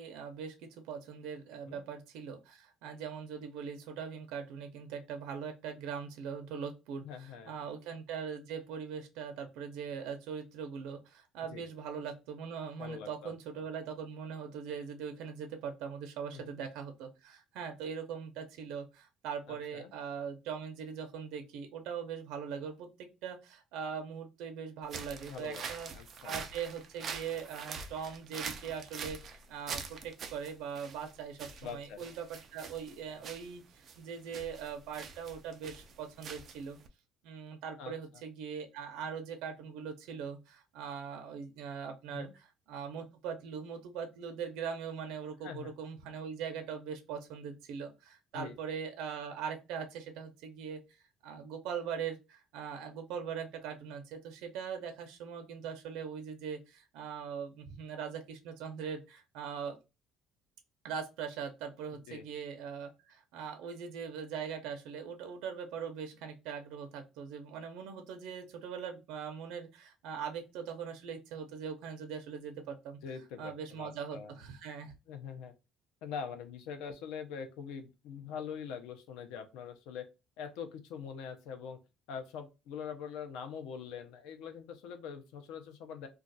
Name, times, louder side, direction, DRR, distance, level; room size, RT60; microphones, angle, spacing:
voice 1, 0.0-22.9 23.2-25.9 26.2-36.8 37.2-59.8 60.8-73.0 73.4-74.9, right 7 dB, 85° right, 6 dB, 0.6 m, -41 dB
voice 2, 7.0-7.6 11.5-11.6 12.8-13.6 16.3-16.6 19.5-19.9 25.3-25.7 25.9-26.4 31.6-32.1 37.8-37.9 42.1-42.3 45.4-45.7 48.3-48.5 61.9-62.2 73.0-74.4 75.1-75.5 76.0-80.0 80.4-81.8 82.1-86.1, left 7 dB, 90° left, 7 dB, 0.6 m, -43 dB
sound 1, 24.8-36.9, right 5 dB, 35° right, 0.4 m, -45 dB
2.4 x 2.4 x 3.9 m, 0.27 s
cardioid pair, 155°, 0 cm